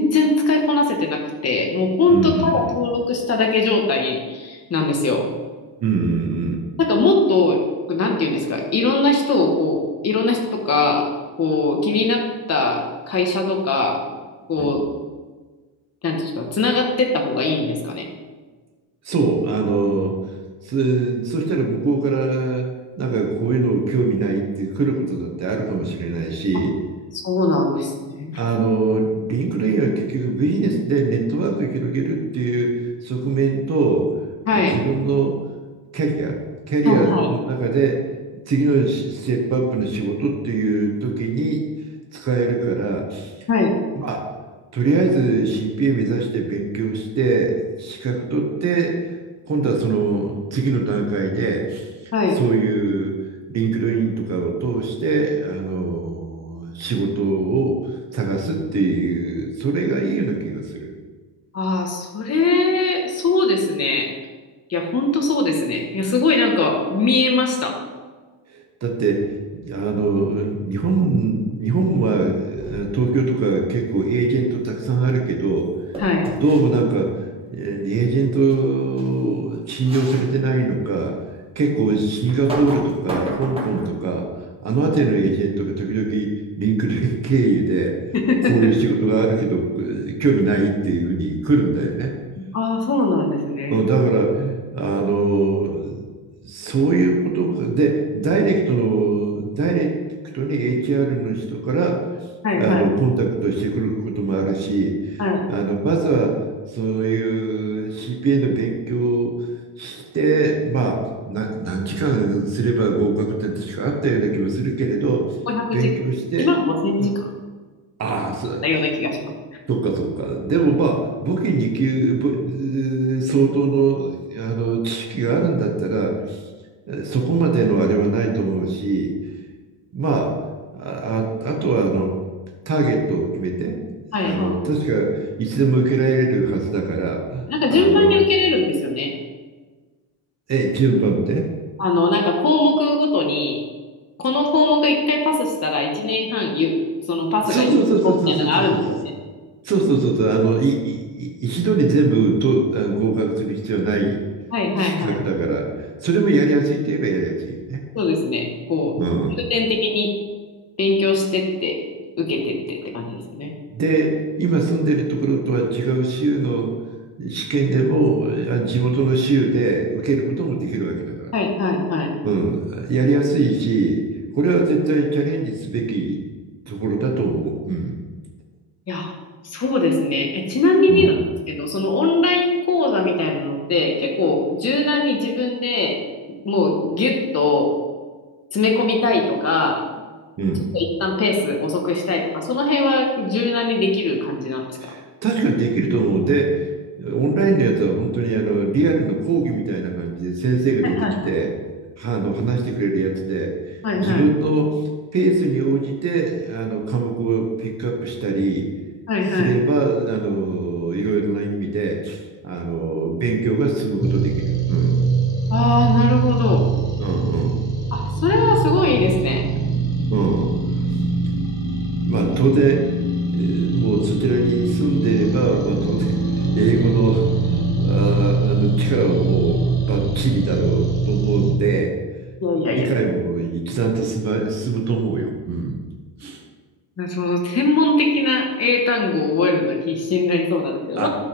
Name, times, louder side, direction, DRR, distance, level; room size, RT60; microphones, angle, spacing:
voice 1, 0.0-5.3 6.8-7.6 7.9-11.1 11.4-14.0 14.5-14.9 16.0-18.1 27.1-28.4 34.5-34.8 36.8-37.3 43.5-43.7 52.1-52.4 61.5-64.1 64.7-67.8 76.0-76.3 88.1-88.7 92.5-93.7 102.4-102.9 105.2-105.4 115.5-115.9 116.4-117.3 118.6-119.3 134.1-134.6 137.5-139.1 141.8-143.6 144.2-146.8 147.1-147.8 148.0-149.1 154.5-155.2 157.9-159.2 159.5-160.1 160.8-161.8 162.2-163.5 171.3-172.1 178.9-179.1 179.5-181.2 181.5-186.0 186.4-187.7 188.5-189.8 190.7-194.7 200.8-201.3 203.8-204.3 209.1-209.5 215.5-216.7 217.9-219.4 232.4-232.9 237.0-241.1, left 3 dB, 35° left, 2 dB, 1.4 m, -20 dB
voice 2, 2.1-2.7 5.8-6.6 14.6-14.7 19.0-20.2 20.6-26.8 28.3-34.1 34.5-35.4 35.9-36.4 36.7-38.0 38.5-41.6 42.1-43.3 43.9-44.3 44.7-49.0 49.5-51.9 52.3-53.1 53.5-57.8 58.1-60.9 68.5-69.3 69.6-75.7 76.3-81.2 81.5-84.3 84.6-88.0 88.4-92.1 93.7-96.0 96.4-99.9 100.3-102.1 102.5-105.2 105.5-106.4 106.7-109.3 109.8-115.3 115.7-116.5 117.0-117.1 118.0-118.6 119.7-126.4 126.9-129.1 129.9-130.4 130.7-132.1 132.7-133.8 134.2-137.4 137.7-138.2 140.5-141.5 147.4-148.8 149.6-154.2 154.8-155.7 156.0-157.8 159.0-159.4 163.7-166.7 167.2-171.3 172.2-174.0 174.3-176.2 176.7-178.0 180.9-181.1 190.4-190.7 194.8-196.7 197.0-201.5 202.0-204.7 205.1-208.7 209.3-214.3 214.7-215.0 217.0-217.6 220.1-220.6 222.0-222.9 223.3-231.9 232.7-235.8 236.2-236.4 241.0-241.1, right 3 dB, 35° right, 2 dB, 1.3 m, -21 dB
sound 1, 72.6-73.0 75.9-76.6 78.5-78.6 79.0-79.1 79.8-80.3 80.8-80.9 82.2-84.0, right 1 dB, 10° right, 1.4 m, -31 dB
sound 2, 214.0-231.5, right 3 dB, 5° left, 1.4 m, -22 dB
13.0 x 5.6 x 3.5 m, 1.4 s
cardioid pair, 145°, 46 cm